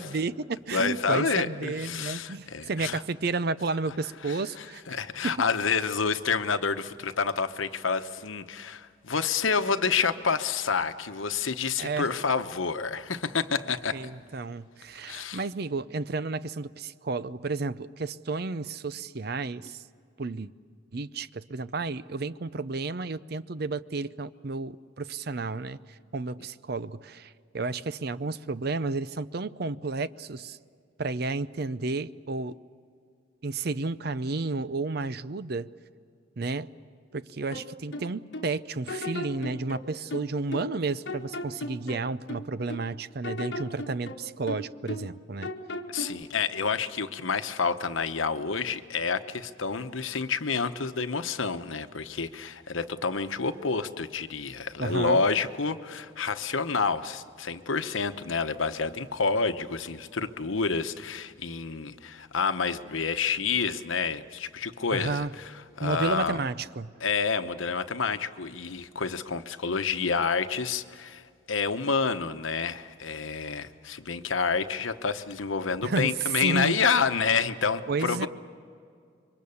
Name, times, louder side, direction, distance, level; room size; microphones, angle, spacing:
voice 1, 0.0-5.0 5.2-5.4 11.8-12.1 13.9-19.8 20.2-20.5 20.9-30.6 31.0-32.6 33.4-35.7 36.4-36.7 37.1-45.5 54.8-55.2 64.9-65.3 65.8-66.9 75.8-76.1 76.4-76.8 77.9-78.3, right 3 dB, 55° right, 0.6 m, -32 dB
voice 2, 0.7-3.0 4.2-14.1 15.1-15.4 45.9-65.3 65.8-66.4 67.0-78.3, left 5 dB, 90° left, 1.0 m, -28 dB
sound 1, 37.5-38.5 38.9-40.8 41.1-42.9 43.2-45.2 45.4-46.2, left 1 dB, 60° left, 1.5 m, -37 dB
27.5 x 24.0 x 7.1 m
head